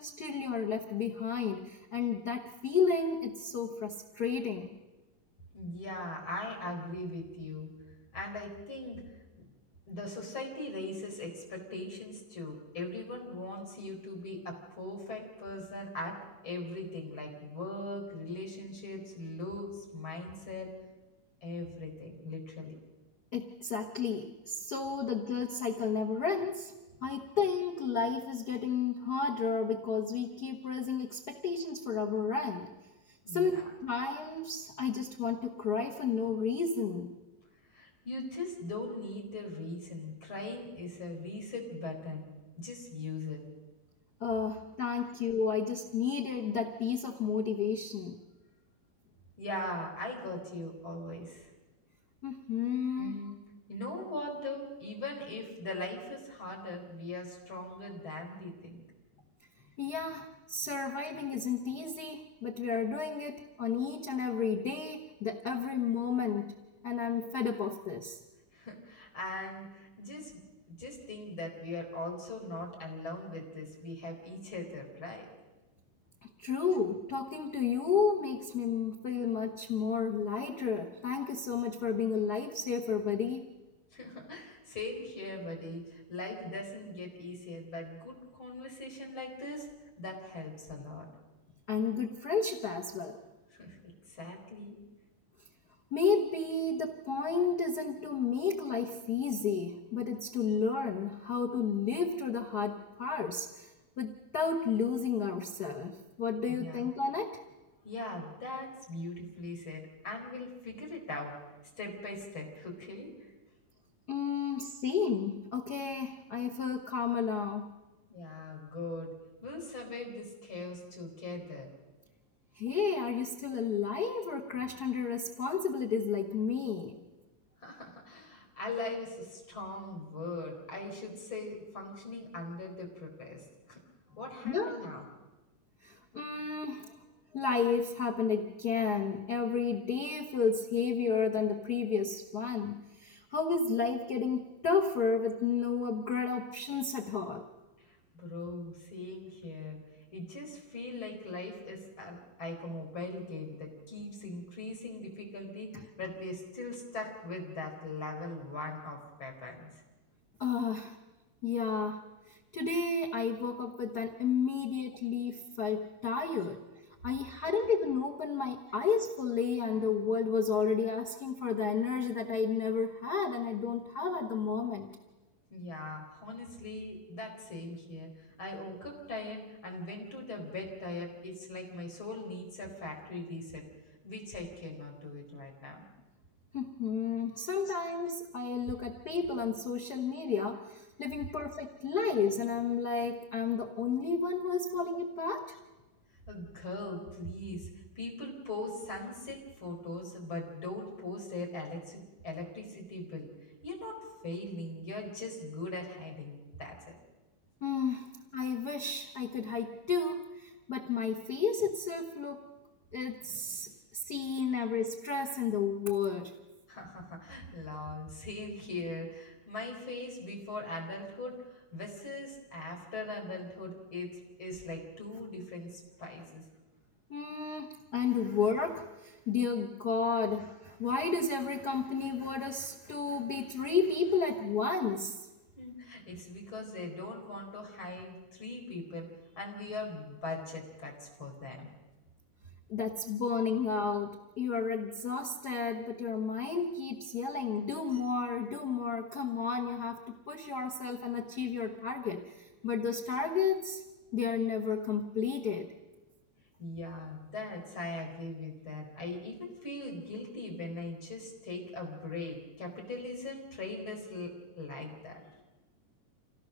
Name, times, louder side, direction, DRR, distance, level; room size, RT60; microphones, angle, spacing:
voice 1, 0.0-4.8 23.3-26.7 27.0-32.7 33.3-37.2 44.2-48.2 52.2-53.1 59.8-66.6 66.8-68.2 76.4-83.4 91.7-93.2 95.9-103.7 104.0-107.4 114.1-117.7 122.5-127.0 134.4-134.9 135.8-136.9 137.3-147.5 160.4-161.0 161.4-166.6 167.0-174.9 186.5-195.5 207.6-212.4 212.9-216.3 227.1-235.2 242.7-253.8 254.1-255.7, left 6 dB, 90° left, 3 dB, 0.8 m, -32 dB
voice 2, 5.5-7.7 8.1-9.0 9.9-20.7 21.4-22.7 33.2-33.7 37.7-42.3 42.6-43.4 44.5-44.6 49.4-51.5 53.0-53.4 53.7-58.8 68.5-70.4 70.7-75.3 83.9-89.7 90.0-91.0 93.5-94.8 106.5-106.8 107.8-111.3 111.8-113.3 114.4-114.8 118.1-119.1 119.4-121.7 127.6-133.8 134.2-135.0 136.7-136.8 147.8-149.8 150.1-159.7 175.5-183.6 184.0-185.8 187.3-187.7 196.3-197.7 198.0-203.3 203.6-206.9 207.9-208.0 214.5-214.6 216.7-224.1 224.4-226.4 227.5-227.6 235.6-239.1 239.4-241.7 256.6-265.4, left 2 dB, 35° left, 1 dB, 4.9 m, -41 dB
27.0 x 17.5 x 6.5 m, 1.1 s
omnidirectional pair, 3.8 m